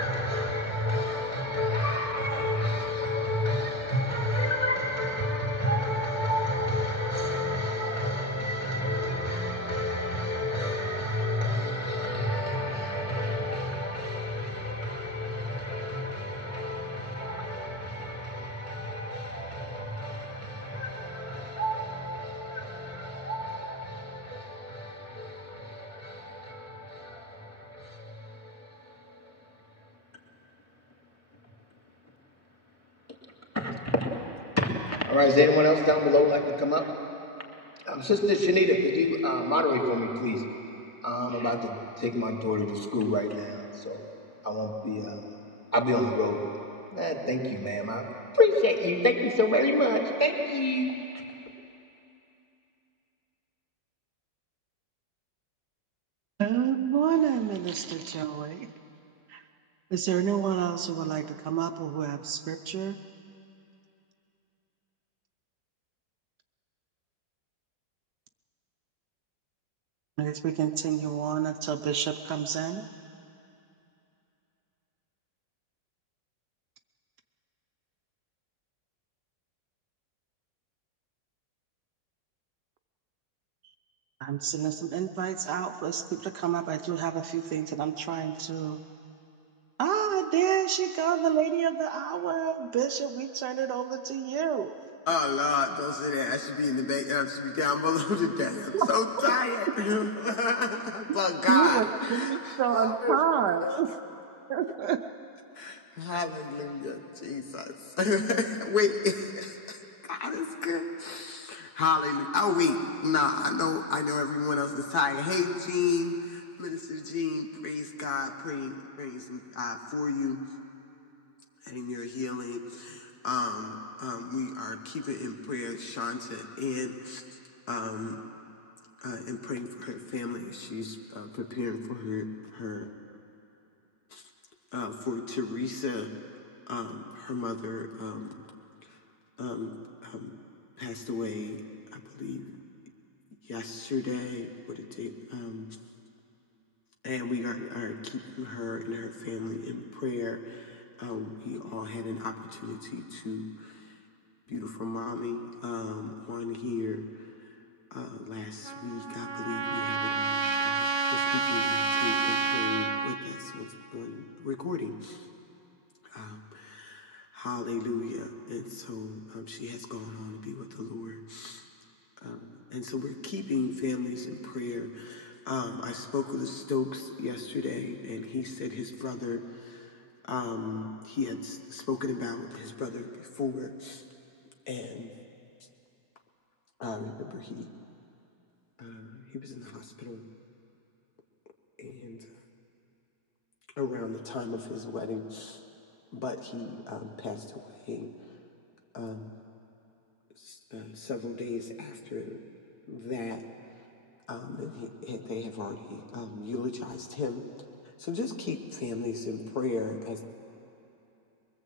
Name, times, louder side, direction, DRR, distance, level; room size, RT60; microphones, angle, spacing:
voice 1, 0.0-29.3 33.5-34.1 34.6-36.9 37.8-40.4 41.0-44.0 44.4-45.4 45.7-46.4 46.9-48.1 48.3-51.2, left 1 dB, 10° left, 0 dB, 2.3 m, -28 dB
voice 2, 56.4-58.7 59.3-59.4 59.9-63.0 70.2-72.8 84.2-88.8 89.8-94.7 98.7-98.9 101.5-103.9 104.5-105.0 106.1-106.2, right 9 dB, 70° right, 8 dB, 1.2 m, -28 dB
voice 3, 95.1-103.8 105.5-120.4 121.6-127.2 127.7-128.2 129.0-132.9 134.1-134.2 134.7-136.1 136.7-138.4 138.8-139.0 139.4-139.8 140.0-140.4 140.8-141.6 141.9-142.5 143.4-145.7 147.0-154.0 154.5-157.5 157.9-165.3 166.0-171.6 172.2-180.0 180.3-184.0 184.7-185.1 186.8-187.7 188.8-190.2 191.8-192.3 193.8-195.6 196.1-198.1 198.9-199.4 200.4-202.4 202.9-203.4 204.3-207.4 208.0-210.2, left 4 dB, 60° left, 5 dB, 1.6 m, -33 dB
Trumpet, 158.6-163.2, right 5 dB, 20° right, 0.8 m, -29 dB
23.0 x 22.5 x 7.9 m, 2.8 s
omnidirectional pair, 2.0 m